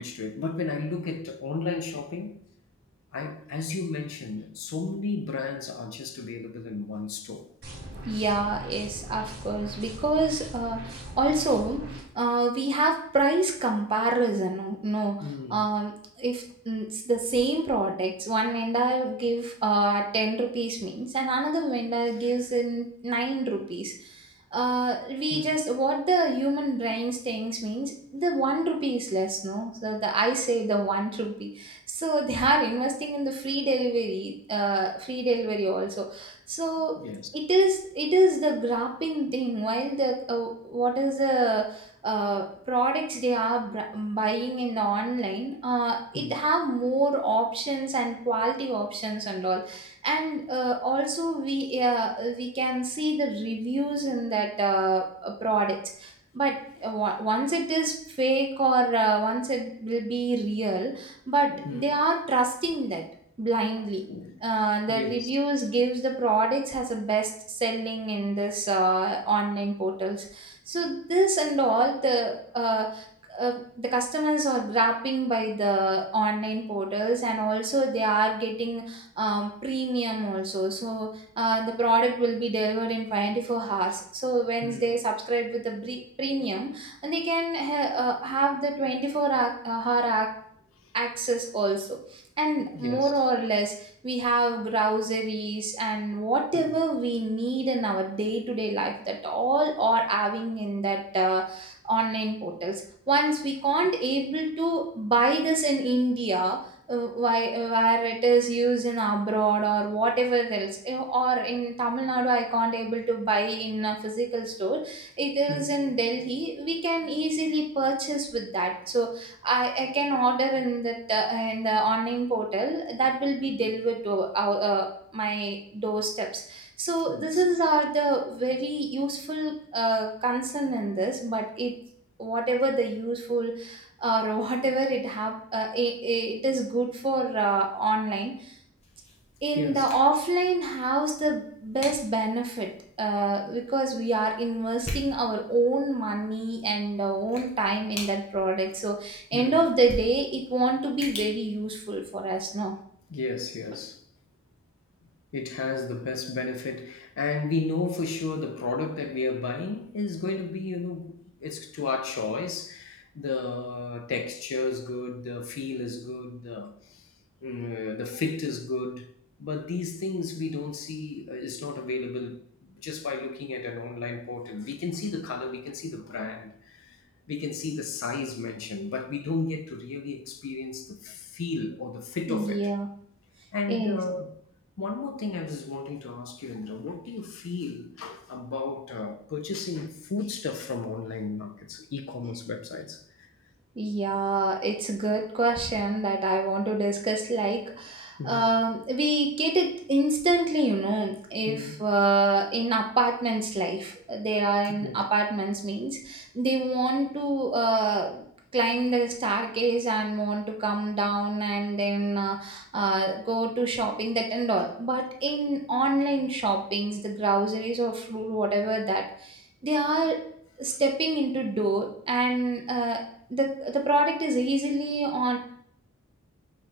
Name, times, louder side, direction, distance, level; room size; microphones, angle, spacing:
voice 1, 0.0-2.4 3.1-7.5 15.2-15.7 25.3-25.6 37.0-37.3 39.3-39.4 46.1-46.4 61.5-61.9 63.8-64.4 64.9-65.3 84.6-84.9 92.6-93.3 96.5-96.7 115.5-115.7 127.1-127.4 139.6-139.9 149.3-149.6 153.1-154.0 155.3-167.0 167.4-169.1 169.4-177.0 177.3-182.7 183.5-184.4 184.8-193.0 198.2-198.5 201.5-201.8 204.7-205.0 220.7-220.8, left 4 dB, 75° left, 0.4 m, -33 dB
sound 1, 7.6-12.0, right 1 dB, 50° right, 1.4 m, -40 dB
voice 2, 8.1-37.0 37.3-63.1 63.4-64.0 64.4-67.3 67.5-81.1 81.4-90.3 90.9-131.7 132.2-138.5 139.4-142.7 143.0-152.7 182.3-182.9 183.7-184.0 193.8-208.2 208.5-220.2 220.6-223.0 223.3-225.4, right 2 dB, 25° right, 0.5 m, -26 dB
sound 2, 138.8-152.4, left 1 dB, 30° left, 0.8 m, -43 dB
5.9 x 3.1 x 2.8 m
head